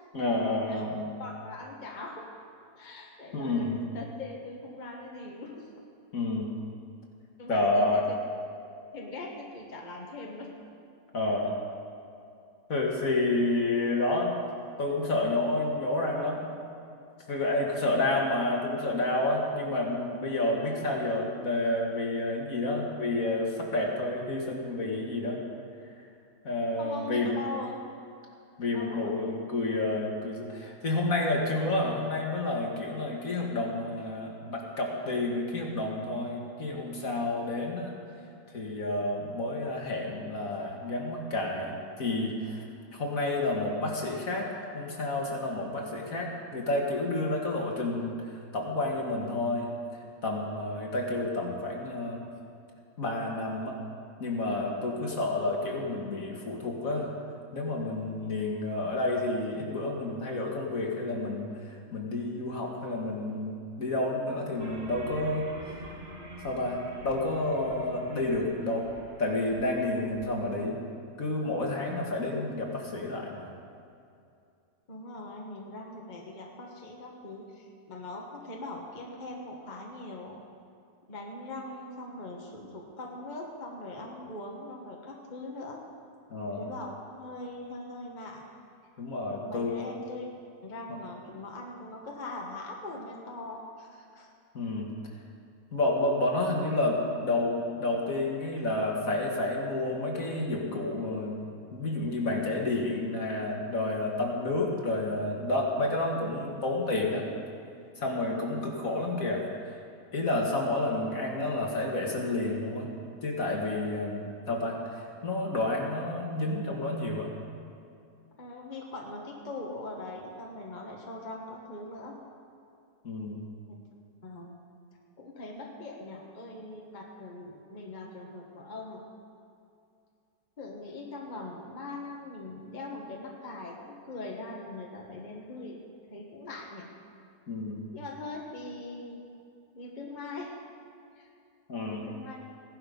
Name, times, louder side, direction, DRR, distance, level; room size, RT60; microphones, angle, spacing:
voice 1, 0.1-1.2 3.3-3.8 6.1-6.6 7.5-8.0 11.1-11.5 12.7-14.4 14.8-16.6 17.3-25.4 26.4-27.4 28.6-37.9 38.5-42.6 42.9-49.7 50.2-52.2 53.0-53.8 54.2-57.1 57.5-65.5 66.4-68.9 69.2-70.8 71.2-73.5 86.3-86.7 89.0-89.8 90.9-91.0 94.5-94.9 95.7-101.4 101.7-107.3 108.0-109.4 110.1-112.9 113.2-114.8 115.2-117.3 123.0-123.4 137.5-137.8 141.7-142.0, left 2 dB, 55° left, -1 dB, 2.3 m, -30 dB
voice 2, 1.2-2.3 2.8-5.7 7.4-8.2 8.9-10.5 26.8-27.8 28.7-29.1 74.9-80.4 81.1-85.8 86.6-88.5 89.3-90.3 90.6-94.3 118.4-122.2 123.7-123.8 124.2-124.6 125.2-129.0 130.6-136.9 137.9-139.3 139.7-140.6 141.2-141.3 141.9-142.4, left 2 dB, 30° left, 0 dB, 1.5 m, -41 dB
sound 1, 64.6-70.3, right 2 dB, 40° right, 1.7 m, -45 dB
16.5 x 11.5 x 5.3 m, 2.5 s
omnidirectional pair, 1.7 m